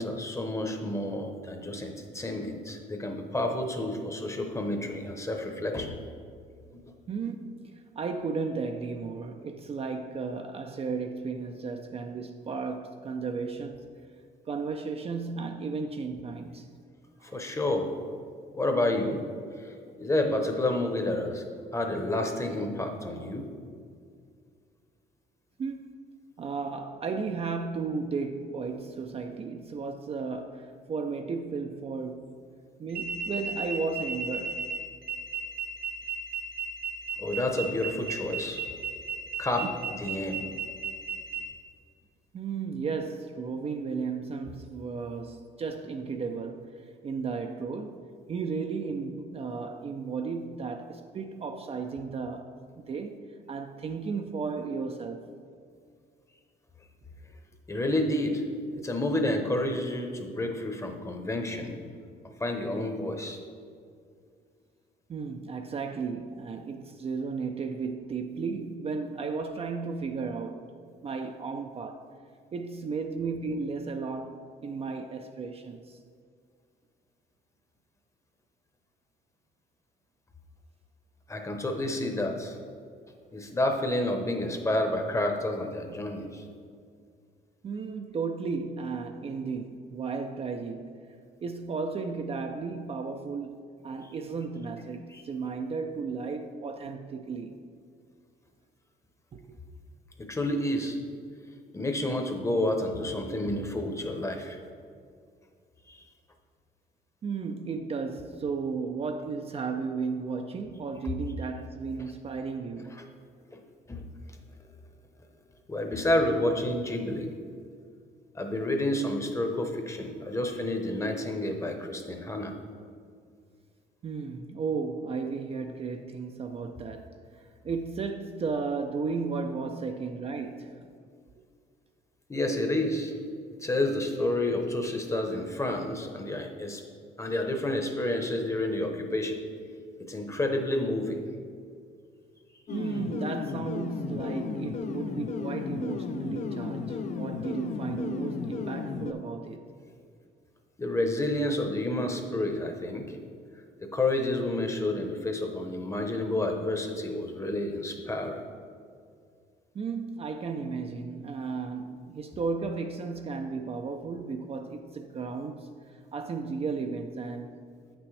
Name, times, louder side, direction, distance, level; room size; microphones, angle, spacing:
voice 1, 0.0-5.9 17.2-17.9 18.5-19.2 19.6-21.4 21.7-23.5 37.2-38.6 39.4-39.7 40.0-40.4 57.7-61.8 62.4-63.4 81.3-82.6 83.3-86.4 95.1-95.2 100.2-101.0 101.7-104.6 105.9-106.0 113.5-113.6 113.9-114.0 115.7-117.3 118.3-122.5 132.3-133.1 133.6-136.8 137.2-139.4 140.0-141.2 150.8-153.2 153.8-158.4, left 1 dB, 15° left, 0.8 m, -29 dB
voice 2, 7.1-13.8 14.5-16.7 17.2-17.4 25.6-26.0 26.4-32.3 32.8-34.6 39.6-39.7 42.3-48.0 48.3-53.2 53.5-55.3 65.1-70.7 71.0-72.1 72.5-76.0 87.6-91.2 91.4-97.6 99.3-99.6 107.2-113.0 124.0-130.9 142.7-149.7 159.7-165.7 166.1-167.6, right 4 dB, 35° right, 0.4 m, -34 dB
sound 1, 32.9-41.4, right 6 dB, 75° right, 1.9 m, -34 dB
sound 2, 142.7-149.1, left 5 dB, 45° left, 0.5 m, -34 dB
8.4 x 6.0 x 3.3 m
cardioid pair, 95°, 17 cm